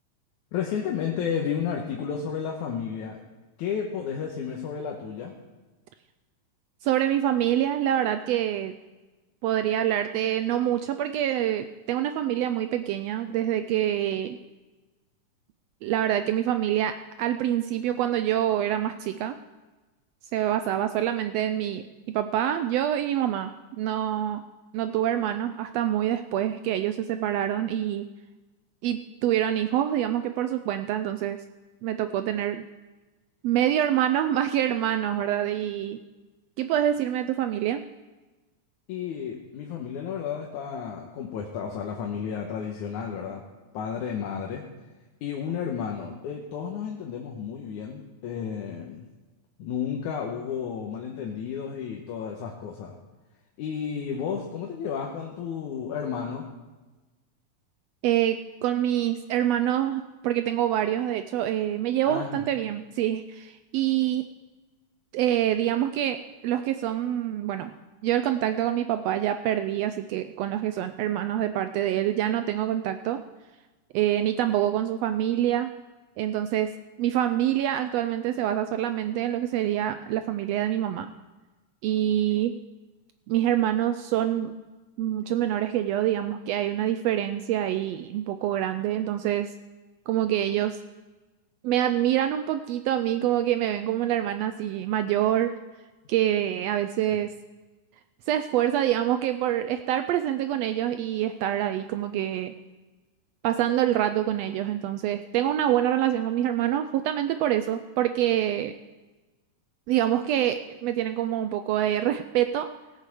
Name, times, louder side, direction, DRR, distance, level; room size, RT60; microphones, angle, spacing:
voice 1, 0.5-3.2 3.6-5.3 38.9-43.4 43.7-44.6 45.2-49.0 49.6-52.9 53.6-56.5 62.1-62.4, left 7 dB, 90° left, 0 dB, 2.5 m, -32 dB
voice 2, 6.8-8.7 9.4-14.4 15.8-19.4 20.3-21.9 22.1-23.5 23.8-24.4 24.7-28.0 28.8-31.4 31.8-32.7 33.4-36.0 36.6-37.9 58.0-64.3 65.1-67.7 68.0-73.2 73.9-75.7 76.2-76.7 77.0-81.1 81.8-82.5 83.3-84.5 85.0-89.5 90.1-90.8 91.6-95.5 96.1-97.3 98.3-102.5 103.4-108.7 109.9-112.7, right 11 dB, 80° right, 9 dB, 1.4 m, -26 dB
18.0 x 8.2 x 4.9 m, 1.2 s
omnidirectional pair, 3.4 m